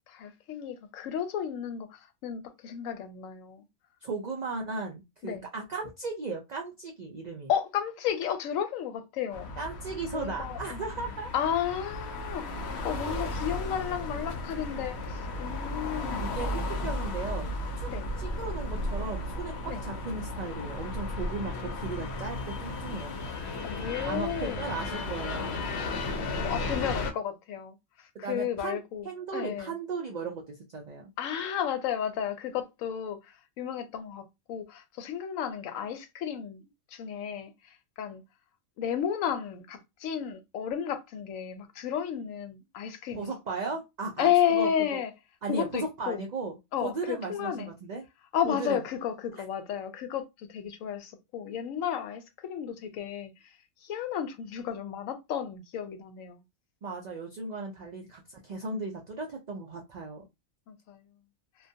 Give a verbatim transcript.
달팽이가 그려져 있는 거는 딱히 생각이 안 나요. 조그만한 그 네. 아 깜찍이에요. 깜찍이 이름이. 어 깜찍이? 어 들어본 것 같아요. 깜찍이 소다. 아, 어 뭔가 기억날락 말락하는데. 음. 이게 피피병인데요. 네. 찌그러는 것처럼 손에 꽉 네. 잡히는 스타일이에요. 엄청 조그맣고 길이가 짧고 뚱뚱해요. 아마 보면 아실 거예요. 아 보면 알 것 같아요. 그다음에 그 말고 팽돌이, 네. 판돌이 뭐 이런 것도 있었잖아요. 아 맞아요, 맞아요. 그것도 유명했던 것 같고, 저 생각나는 게 아이스크림 중에 약간 네모난 각진 얼음 같은 게 막 들어있는 아이스크림. 버섯바요? 아, 아 네. 그거, 그거. 아니요, 버섯바 아니고 버드를 어, 말씀하신 것 같은데? 아 버드를. 맞아요, 그거 그거 맞아요. 그것도 되게 좋아했었고, 옛날 아이스크림도 되게 희한한 종류가 좀 많았던 기억이 나네요. 맞아, 요즘과는 달리 각자 개성들이 다 뚜렷했던 것 같아요. 맞아요.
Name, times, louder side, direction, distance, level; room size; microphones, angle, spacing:
voice 1, 0.2-3.6 5.2-5.5 7.5-9.5 10.1-10.8 11.3-16.3 17.9-18.1 19.6-19.8 23.6-24.7 26.2-29.7 31.2-38.2 38.8-43.2 44.2-45.1 45.5-46.2 46.7-47.7 48.3-53.5 53.8-56.4 60.7-61.0, left 9 dB, 90° left, 1.0 m, -33 dB
voice 2, 4.0-7.5 9.6-11.3 16.2-17.5 17.8-17.9 18.2-23.1 24.0-24.3 24.6-25.7 28.2-28.8 29.0-31.1 43.1-44.7 45.4-46.5 46.8-48.0 48.4-48.8 56.8-60.2, right 3 dB, 85° right, 0.3 m, -36 dB
sound 1, 9.3-27.1, left 2 dB, 65° left, 0.8 m, -34 dB
2.3 x 2.2 x 2.6 m
omnidirectional pair, 1.3 m